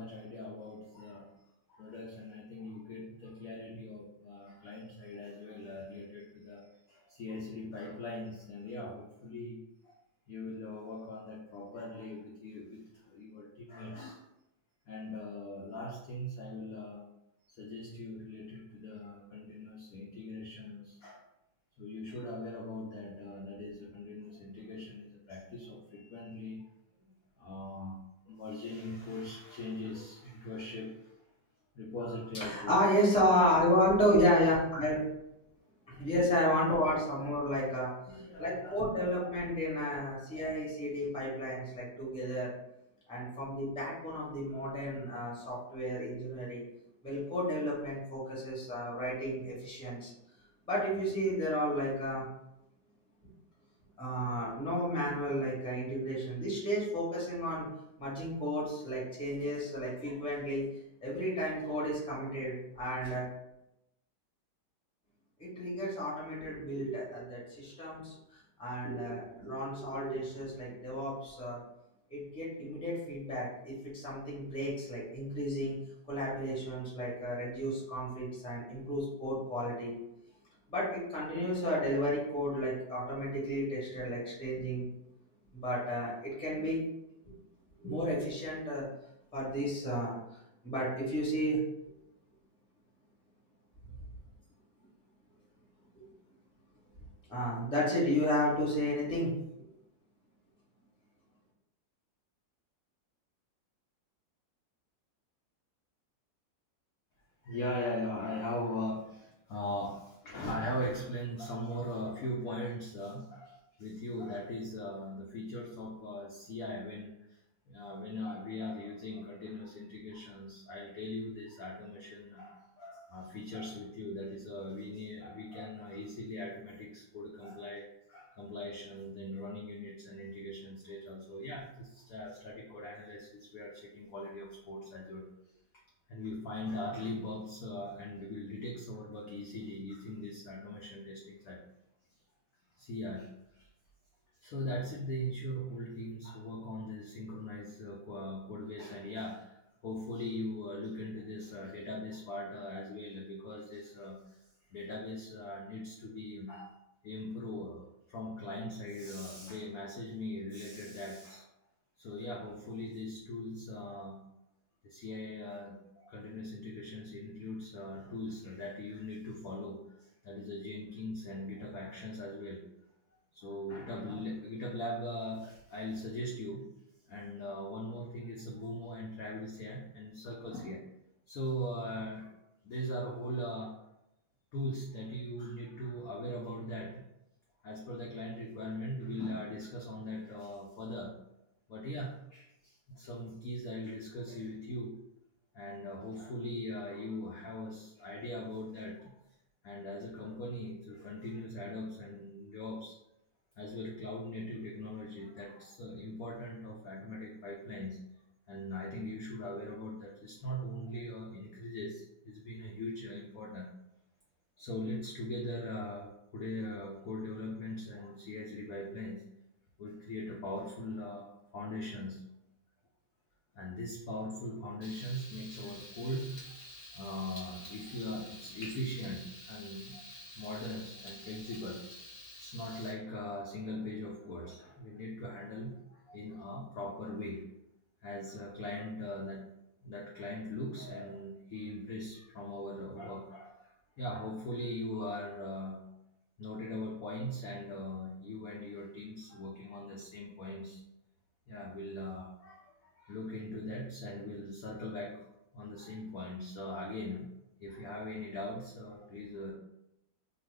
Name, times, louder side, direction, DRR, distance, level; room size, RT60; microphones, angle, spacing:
voice 1, 0.0-10.0 10.3-14.2 14.9-17.1 17.5-21.2 21.8-26.6 27.0-28.0 28.3-31.2 31.7-32.8 35.9-36.6 37.2-37.3 37.9-39.1 39.9-40.0 107.4-117.4 117.7-135.5 136.1-141.6 142.8-143.7 144.4-154.4 154.7-156.8 157.0-161.5 162.0-164.3 164.8-172.6 173.3-176.7 177.1-180.9 181.3-182.4 182.6-183.8 184.5-187.0 187.6-191.2 191.7-195.0 195.5-199.1 199.6-203.0 203.6-208.0 208.5-213.7 214.6-219.3 219.8-222.2 223.5-226.6 226.9-230.1 230.3-231.9 232.4-237.5 238.0-239.5 239.8-245.9 246.4-250.8 251.5-259.5, left 1 dB, 75° left, -2 dB, 0.8 m, -41 dB
voice 2, 32.4-35.0 35.9-37.9 38.4-42.5 43.1-46.7 47.0-50.1 50.7-52.3 54.0-57.7 58.0-60.6 61.0-63.3 65.4-68.1 68.6-71.6 72.1-75.7 76.1-79.9 80.7-84.9 85.5-86.8 87.2-87.3 87.8-88.9 89.3-90.4 90.6-91.6 97.3-99.6, equal, 5° left, -7 dB, 0.7 m, -32 dB
Frying (food), 224.8-232.9, left 1 dB, 40° left, 0.8 m, -49 dB
2.8 x 2.3 x 3.2 m, 0.86 s
omnidirectional pair, 2.0 m